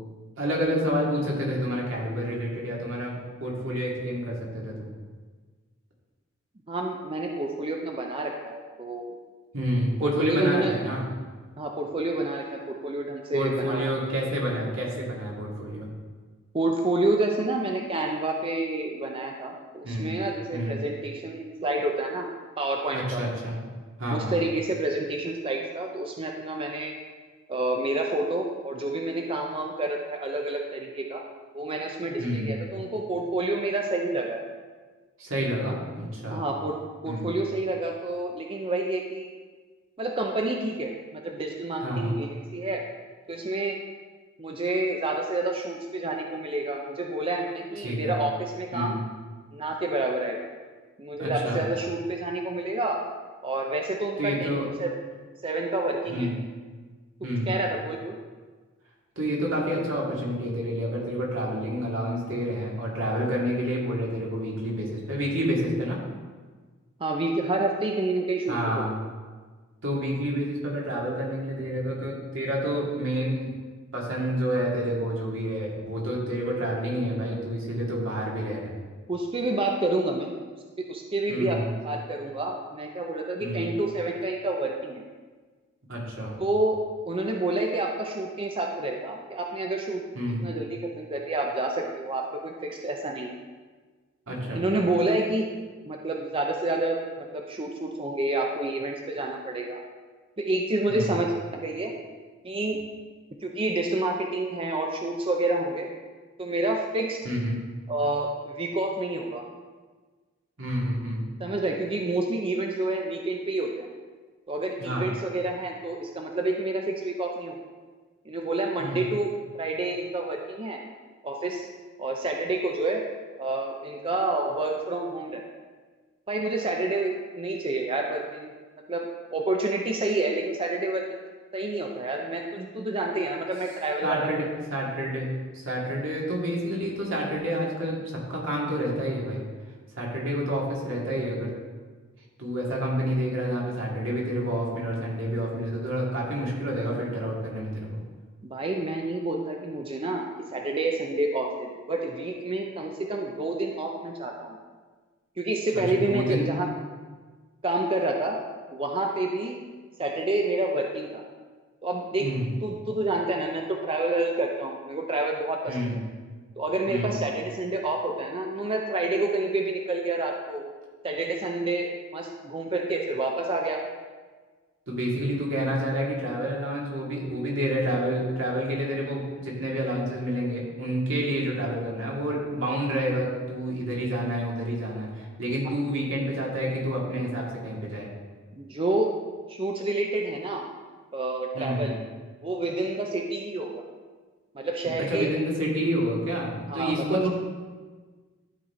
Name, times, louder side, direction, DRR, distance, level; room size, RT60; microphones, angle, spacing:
voice 1, 0.4-4.9 9.5-11.0 13.3-15.9 19.8-20.1 20.5-20.8 22.9-23.6 24.0-24.3 32.2-32.5 35.2-36.4 37.1-37.3 41.8-42.2 47.8-48.2 48.7-49.0 51.2-51.6 54.2-54.7 56.1-56.3 57.2-57.5 59.2-66.0 68.5-68.9 69.8-73.5 73.9-78.7 81.3-81.7 83.4-83.7 85.9-86.4 90.1-90.4 94.3-94.6 100.9-101.1 107.2-107.6 110.6-111.2 114.8-115.1 118.8-119.0 134.0-134.4 134.7-139.4 140.0-141.5 142.4-148.0 155.7-156.6 162.2-162.5 165.7-166.0 166.9-167.2 174.9-188.1 191.5-192.0 195.1-197.3, equal, 85° right, -3 dB, 2.2 m, -29 dB
voice 2, 6.7-9.1 10.0-10.8 11.6-13.9 16.5-22.3 22.6-23.2 24.1-27.0 27.5-31.2 31.5-34.4 36.3-36.8 37.0-39.3 40.0-42.8 43.3-43.8 44.4-49.0 49.5-50.5 51.0-53.0 53.4-54.9 55.4-56.3 57.5-58.2 67.0-69.0 79.1-80.3 80.8-81.6 81.8-85.0 86.4-86.8 87.1-90.0 90.4-93.4 94.5-95.4 95.9-99.8 100.4-101.9 102.4-102.8 103.4-105.9 106.4-107.2 107.9-109.4 111.4-113.9 114.5-117.6 118.3-120.8 121.2-121.7 122.0-123.0 123.4-125.6 126.3-128.5 128.9-131.3 131.5-134.4 148.4-154.6 155.4-156.7 157.6-158.4 158.7-159.6 160.0-161.2 161.8-162.3 162.6-166.0 166.6-170.7 171.0-173.8 188.5-189.1 189.5-190.7 191.1-192.0 192.4-193.8 194.5-195.3 196.7-197.3, right 2 dB, 25° right, 2 dB, 0.6 m, -29 dB
12.0 x 4.2 x 4.3 m, 1.4 s
head